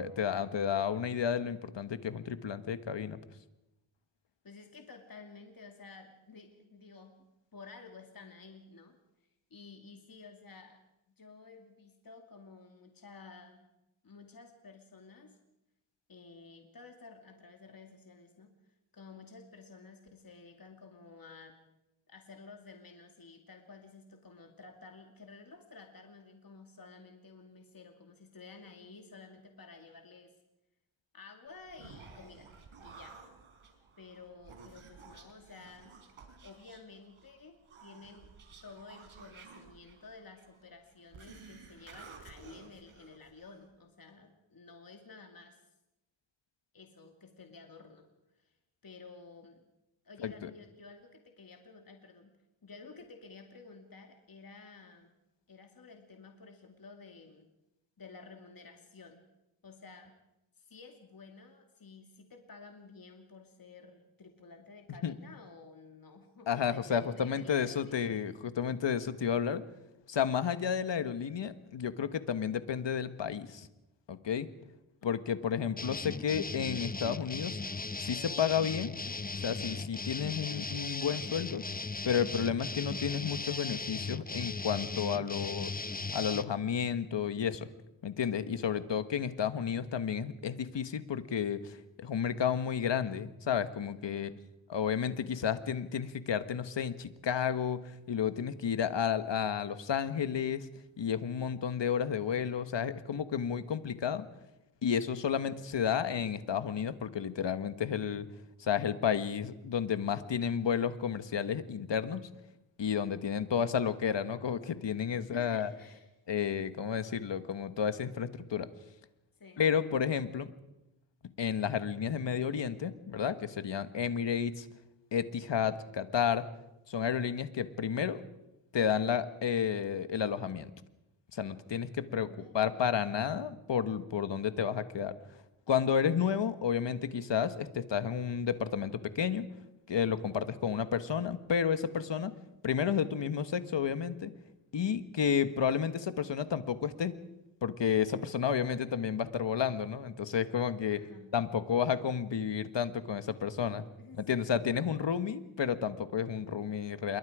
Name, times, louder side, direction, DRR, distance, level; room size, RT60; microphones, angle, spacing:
voice 1, 0.0-3.2 50.2-50.5 65.0-65.1 66.5-69.6 70.1-73.7 74.1-74.5 75.0-77.6 78.0-79.0 79.3-81.6 82.0-85.8 86.1-87.7 88.0-94.3 94.7-97.8 98.1-100.7 101.0-104.3 104.8-108.3 108.6-112.3 112.8-115.7 116.3-118.7 119.6-120.5 121.4-124.7 125.1-126.5 126.9-128.2 128.7-130.7 131.3-135.2 135.7-139.5 139.9-142.3 142.6-144.3 144.7-147.1 147.6-151.0 151.3-153.8 154.2-157.2, left 7 dB, 60° left, 11 dB, 1.5 m, -31 dB
voice 2, 4.4-7.2 7.5-9.0 9.5-10.8 11.1-13.7 14.0-15.4 16.1-18.6 18.9-21.5 22.1-30.3 31.1-32.6 32.8-33.2 34.0-36.0 36.4-38.3 38.6-45.6 46.7-48.1 48.3-48.5 48.8-49.6 50.0-52.3 52.6-55.1 55.5-57.5 58.0-59.2 59.6-60.2 60.6-68.3 75.0-75.8 93.8-94.4 115.2-116.1 119.4-119.6 132.1-132.9 150.9-151.3 154.0-154.5, left 4 dB, 45° left, 4 dB, 2.5 m, -52 dB
Human voice, 31.5-43.7, right 5 dB, 80° right, 4.5 m, -54 dB
sound 1, 75.8-86.4, left 3 dB, 20° left, 0.9 m, -38 dB
27.5 x 22.5 x 5.0 m, 0.93 s
cardioid pair, 65°, 48 cm